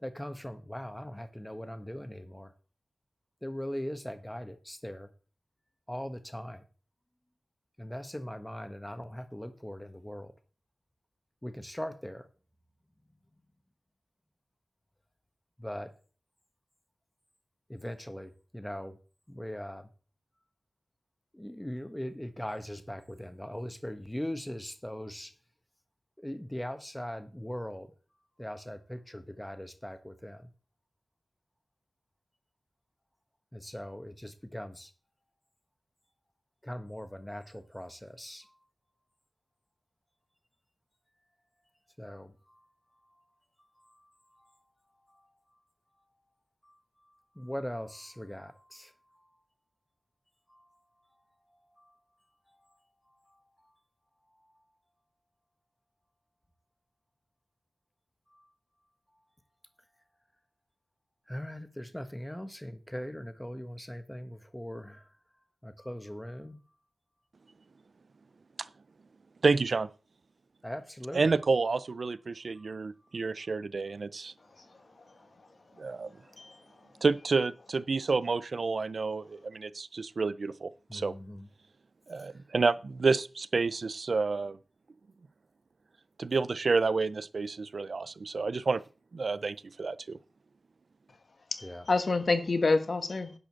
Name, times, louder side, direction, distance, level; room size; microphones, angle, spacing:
voice 1, 0.0-2.5 3.4-5.1 5.9-6.6 7.8-10.3 11.4-12.2 15.6-15.9 17.7-19.0 19.3-19.9 21.3-25.3 26.2-27.9 28.4-30.5 33.5-34.9 36.6-38.5 42.0-42.3 44.0-44.1 44.4-44.5 45.1-45.3 46.6-46.7 47.3-48.9 50.5-50.6 51.8-51.9 52.5-52.6 53.3-53.4 58.3-58.4 61.3-65.0 65.6-66.6 70.6-71.4 72.6-72.7 80.9-81.5 91.6-91.8, equal, 10° left, 1.3 m, -40 dB
voice 2, 69.4-69.9 71.1-74.3 75.8-76.1 77.0-81.1 82.1-84.6 86.2-88.8 89.1-90.2, right 4 dB, 70° right, 0.5 m, -29 dB
voice 3, 91.5-93.3, left 3 dB, 60° left, 1.4 m, -28 dB
11.0 x 5.0 x 7.3 m
wide cardioid pair, 100°, 0 cm